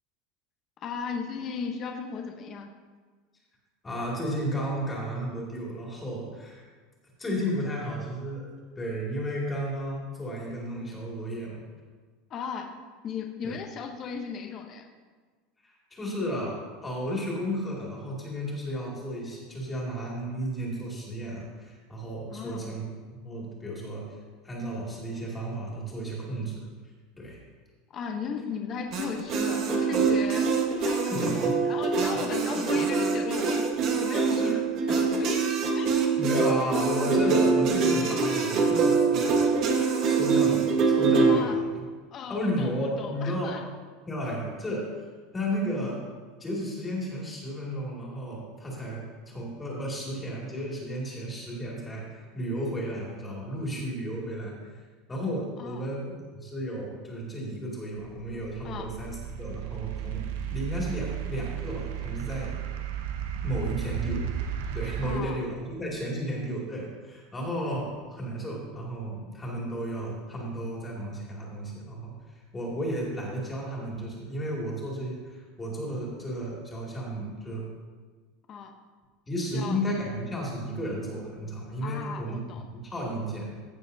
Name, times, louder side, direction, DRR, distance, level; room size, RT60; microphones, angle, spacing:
voice 1, 0.8-2.7 12.3-12.7 13.0-14.8 22.3-22.7 27.9-30.5 30.8-33.6 34.0-34.6 34.9-35.4 35.7-35.9 41.3-41.6 42.1-43.6 44.3-44.4 55.6-55.9 58.6-58.9 65.0-65.4 78.5-78.7 79.5-79.8 81.8-82.7, left 6 dB, 30° left, 3 dB, 0.8 m, -36 dB
voice 2, 3.8-6.6 7.2-8.5 8.8-11.6 13.4-13.6 15.6-24.2 24.4-26.7 27.2-27.4 31.1-31.6 34.4-34.6 36.2-39.5 40.1-41.6 42.3-43.6 44.1-44.8 45.3-46.1 46.4-54.8 55.1-60.2 60.5-62.5 63.4-64.3 64.7-72.1 72.5-77.7 79.3-82.4 82.7-83.6, equal, 15° left, -3 dB, 2.2 m, -33 dB
sound 1, 28.9-41.4, right 4 dB, 40° right, 1.2 m, -24 dB
sound 2, 58.0-65.2, right 9 dB, 75° right, 0.8 m, -34 dB
15.5 x 6.6 x 2.7 m, 1.5 s
supercardioid pair, 160°, 0 cm